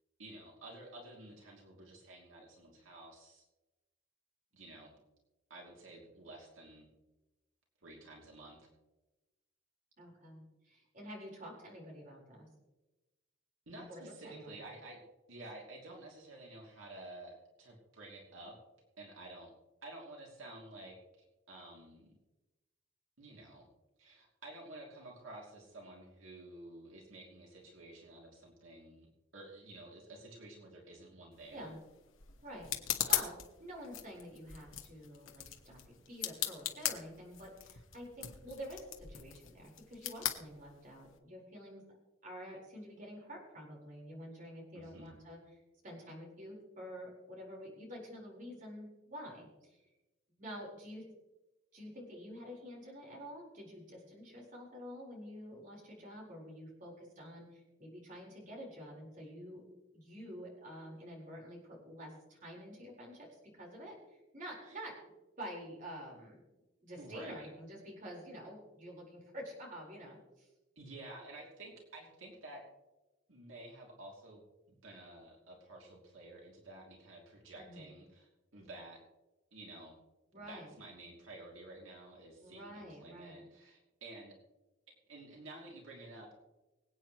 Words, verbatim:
You know, other other than the times where we're just hanging out at someone's house, you know, I would say less than three times a month. Okay. And have you talked to anybody about this? Not Before this specifically, happened? I I yeah, I I don't necessarily know how to to bring it up, and I don't I don't wanna sound like, um, you know, I don't wanna come across as someone who is making a situation out of something or, you know, is a situation where there isn't one there. Yeah, right. Well, no one's saying that you have to, like, stomp your feet or throw a fit or anything, but I think well, there is a situation there because you are feeling left out. Your feelings are seem to be getting hurt probably, and you're wondering if they don't Mhm. want to spend time with you for whatever rea you'd like to know the reason why. Now, do you th do you think that you had a hand in it at all? Did you distance yourself at all when you lost your job, or were you focused on maybe trying to get a job, and so you you, um, inadvertently put less time into your friendships because of it? Not not by, um, disdain or Right. anything, just because, you know, you're looking for a job, you know? Yeah, and I think I think that may have also been a a partial player into that, me kinda Mhm. projecting that, you know, Right. that's my main priority right now is seeking Right, right. employment, and and and now that you bring it up,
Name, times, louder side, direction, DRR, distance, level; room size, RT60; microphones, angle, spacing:
voice 1, 0.2-3.4 4.5-4.9 5.5-6.9 7.8-8.7 13.7-15.0 15.3-18.6 19.0-19.5 19.8-21.0 21.5-22.1 23.2-23.7 24.0-29.1 29.3-31.8 33.0-33.1 44.7-45.1 64.6-64.8 67.0-67.5 70.8-72.6 73.3-74.4 74.7-79.0 79.5-80.0 80.3-84.4 85.1-86.3, right 2 dB, 85° right, -1 dB, 2.8 m, -51 dB
voice 2, 10.0-12.5 13.7-14.6 31.5-31.8 32.4-33.3 33.6-41.8 42.2-49.8 50.4-51.0 51.7-59.6 59.9-64.9 65.4-66.4 66.8-70.5 77.6-77.9 80.3-80.7 82.4-83.4, equal, 40° right, -3 dB, 4.5 m, -48 dB
sound 1, 31.3-41.2, left 11 dB, 85° left, 1.4 m, -40 dB
24.5 x 9.0 x 3.1 m, 1.1 s
head